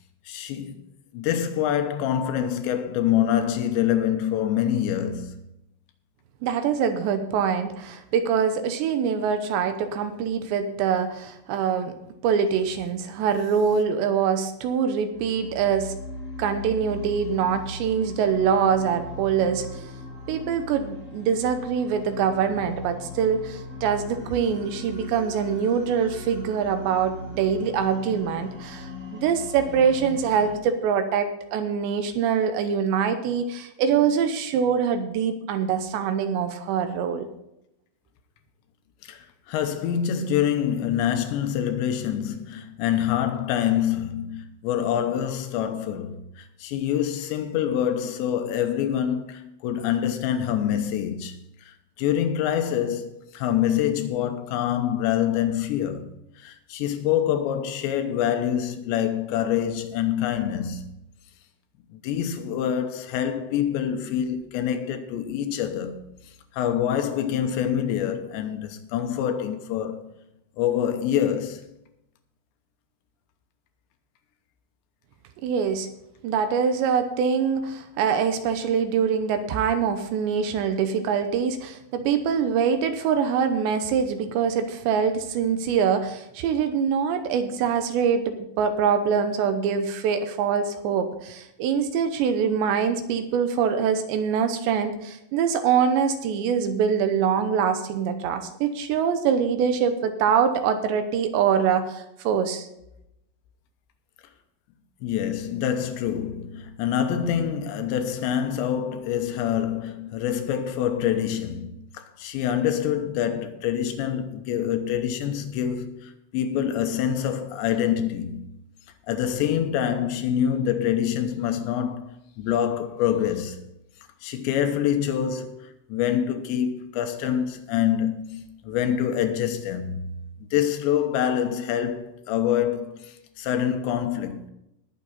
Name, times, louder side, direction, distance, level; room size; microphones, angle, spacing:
voice 1, 0.3-0.8 1.1-5.4 39.0-51.4 51.7-56.1 56.4-60.9 61.9-70.1 70.6-71.7 105.0-118.5 119.1-122.1 122.4-123.7 124.2-130.1 130.4-134.5, left 10 dB, 80° left, 2.9 m, -26 dB
voice 2, 6.4-11.9 12.2-16.0 16.4-19.8 20.3-37.3 75.4-75.9 76.2-102.7, right 7 dB, 80° right, 2.8 m, -24 dB
sound 1, 15.1-30.6, left 2 dB, 20° right, 2.6 m, -39 dB
20.0 x 7.1 x 4.1 m
omnidirectional pair, 5.7 m